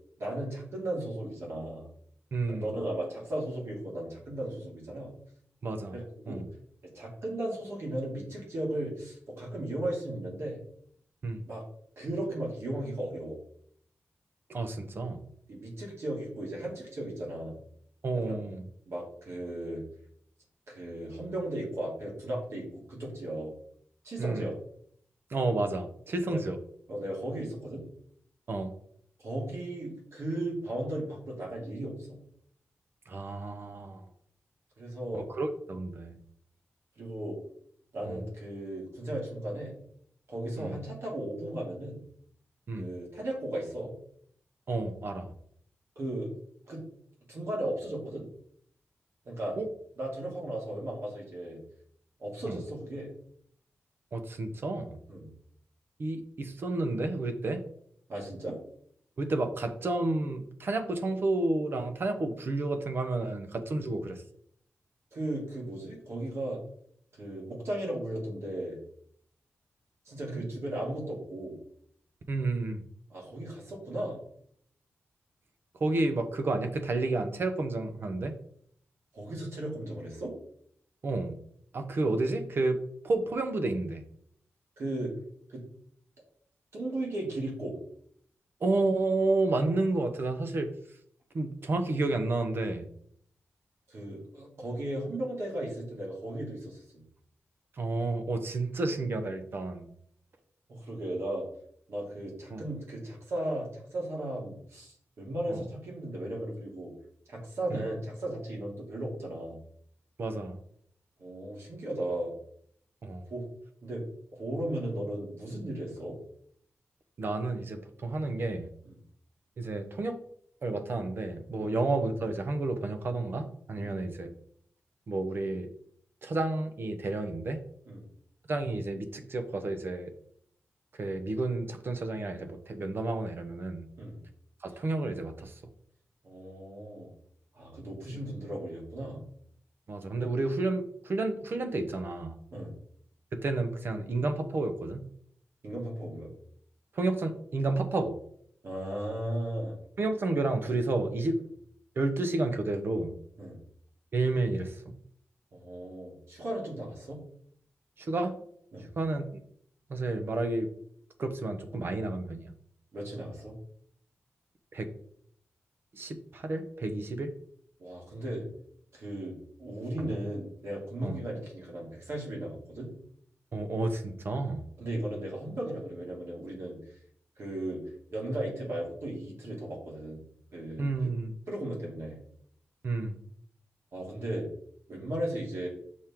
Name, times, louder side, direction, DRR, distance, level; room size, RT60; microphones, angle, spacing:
voice 1, 0.2-1.9 2.5-5.1 5.9-6.5 6.9-10.6 11.5-11.6 12.0-13.4 15.5-17.6 18.1-18.4 18.9-19.8 20.7-23.5 24.0-24.5 26.3-26.4 26.9-27.8 29.2-32.2 34.8-35.3 37.0-37.4 37.9-39.7 40.3-42.0 42.7-43.9 46.0-46.4 46.7-46.8 47.3-48.3 49.3-49.6 50.0-51.6 52.2-53.1 55.1-55.3 58.1-58.6 63.7-63.8 65.1-66.6 67.2-68.8 70.1-71.6 73.1-74.2 79.1-80.4 84.8-85.1 85.5-85.6 86.7-87.8 93.9-97.0 100.7-101.5 101.9-106.9 107.3-109.6 111.2-112.3 113.2-113.5 113.8-114.0 114.3-116.2 118.8-118.9 121.6-121.8 123.8-124.0 127.9-128.0 134.0-134.2 136.2-137.1 137.5-139.2 142.5-142.7 145.6-146.3 148.6-149.7 153.4-153.6 155.5-157.2 158.7-158.9 162.9-163.5 167.8-168.5 168.9-172.9 174.8-176.8 177.4-177.8 178.1-180.2 180.5-180.9 181.5-182.2 183.9-184.5 184.9-185.7, right 1 dB, 70° right, -2 dB, 2.4 m, -36 dB
voice 2, 2.3-2.7 5.6-6.0 6.3-6.5 11.2-11.4 14.5-15.2 18.0-18.6 24.2-24.5 25.3-26.6 28.5-28.7 33.1-34.1 35.1-36.2 38.1-38.2 40.6-40.8 42.7-42.9 44.7-45.3 49.6-49.7 52.5-52.6 54.1-55.0 56.0-57.6 59.2-64.2 70.3-70.4 72.3-72.8 75.8-78.4 81.0-81.4 81.7-84.0 88.6-90.7 91.3-92.9 97.8-99.9 102.5-102.6 105.5-105.7 107.7-107.8 110.2-110.6 113.0-113.3 117.2-118.7 119.6-120.2 120.6-124.3 125.1-125.7 126.2-127.6 128.5-130.1 131.0-133.9 134.6-135.5 138.1-138.2 139.9-142.4 143.3-145.1 146.9-148.2 150.0-151.4 152.0-153.2 154.1-154.9 158.0-158.3 159.0-159.4 159.9-160.7 161.2-162.5 164.7-164.9 165.9-167.3 171.0-171.2 173.5-174.6 180.8-181.4 182.8-183.1, right 2 dB, 55° right, 7 dB, 0.8 m, -31 dB
6.4 x 4.5 x 3.6 m, 0.64 s
wide cardioid pair, 130°, 5 cm